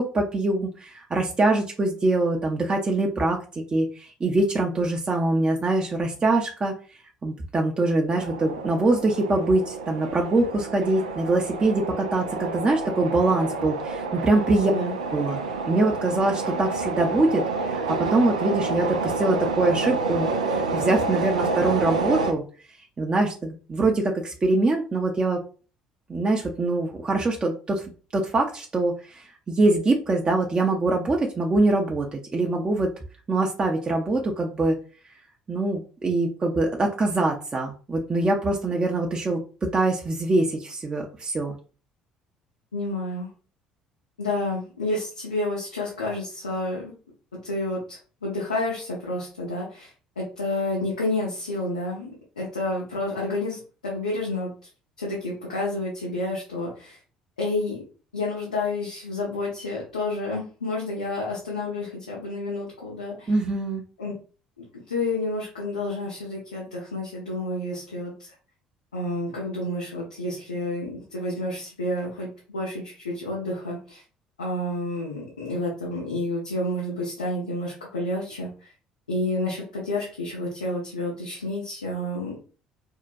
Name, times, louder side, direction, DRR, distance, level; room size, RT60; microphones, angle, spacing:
voice 1, 0.0-6.7 7.2-14.7 15.1-15.4 15.7-22.4 23.0-25.4 26.1-27.8 28.1-32.9 33.3-34.8 35.5-39.4 39.7-41.5 63.3-63.8, right 2 dB, 25° right, 0 dB, 0.7 m, -24 dB
sound 1, 8.1-22.3, right 3 dB, 80° right, 0.4 m, -28 dB
voice 2, 42.7-43.3 44.2-46.9 47.4-52.1 52.4-54.5 55.0-57.0 57.4-57.8 58.1-63.3 64.0-64.1 64.6-68.3 68.9-74.0 74.4-78.7 79.1-82.4, left 2 dB, 85° left, -4 dB, 0.8 m, -30 dB
4.5 x 2.2 x 2.5 m, 0.37 s
figure-of-eight pair, 55°, 4 cm